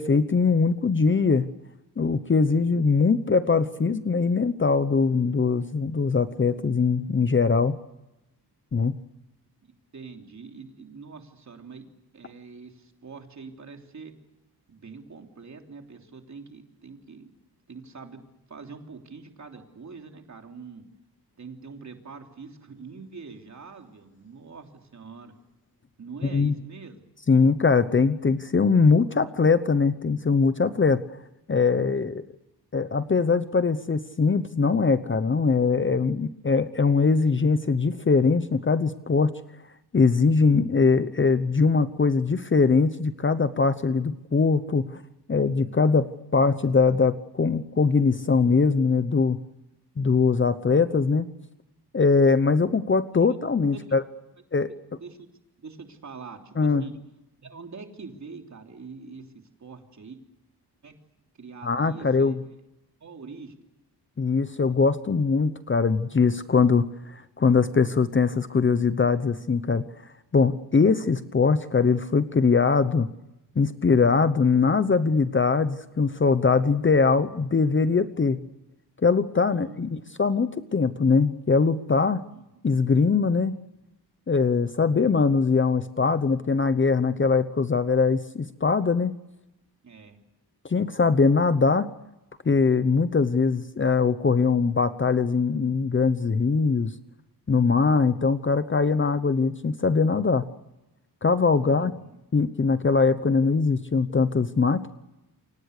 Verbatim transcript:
feito em um único dia, o que exige muito preparo físico, né, e mental do, dos, dos atletas em, em geral, né? Entendi. E, nossa senhora, mas é, esse esporte aí parece ser bem completo, né? A pessoa tem que, tem que, tem que saber fazer um pouquinho de cada coisa, né, cara? Um, tem que ter um preparo físico invejável. Nossa senhora, não é isso mesmo? Sim, cara, tem, tem que ser um multiatleta, né? Tem que ser um multiatleta. É, é, apesar de parecer simples, não é, cara, não é. É, um- é, é uma exigência diferente, né? Cada esporte exige é, é, de uma coisa diferente de cada parte ali do corpo, é, de cada parte da, da co- cognição mesmo, né? Do, dos atletas, né? É, mas eu concordo Deixa, totalmente, deixa, cara. É, deixa, eu te- deixa eu te falar, tipo assim, é, onde é que veio, cara, e- esse esporte aí? É criado ah, cara, isso? É, eu, é qual a origem? isso eu gosto muito, cara, disso, quando, quando as pessoas têm essas curiosidades assim, cara. Bom, esse esporte, cara, ele foi criado inspirado nas habilidades que um soldado ideal deveria ter, que é lutar, né? E isso há muito tempo, né? Que é lutar, esgrima, né? É saber manusear uma espada, né? Porque na guerra, naquela época, usava era es- espada, né? É, Tinha que saber nadar, porque muitas vezes eh, ocorriam batalhas em, em grandes rios, no mar, então o cara caía na água ali, tinha que saber nadar. Cavalgar, e que naquela época, né, não existiam tantas máquinas,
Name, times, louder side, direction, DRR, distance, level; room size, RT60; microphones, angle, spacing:
voice 1, 0.0-1.5 2.0-7.8 8.7-9.0 26.3-26.5 27.3-31.0 31.5-32.3 32.7-39.3 39.9-45.0 45.3-49.4 50.0-51.3 51.9-54.0 54.5-54.7 56.6-56.8 61.6-62.3 64.2-69.8 70.3-73.1 73.6-78.4 79.0-82.2 82.6-83.5 84.3-89.1 90.6-91.9 92.4-96.9 97.5-100.5 101.2-101.9 102.3-104.9, left 4 dB, 30° left, 12 dB, 0.9 m, -22 dB
voice 2, 9.6-11.9 12.1-14.1 14.7-17.3 17.7-18.2 18.5-20.9 21.4-25.3 26.0-27.0 53.1-53.2 53.7-53.8 54.9-55.3 55.6-57.0 57.4-60.2 60.8-60.9 61.4-62.4 63.0-63.5 79.5-80.1 82.3-82.4 89.8-90.2 101.6-102.2, right 4 dB, 45° right, 4 dB, 3.3 m, -44 dB
29.0 x 24.5 x 6.6 m, 0.94 s
wide cardioid pair, 175°, 40 cm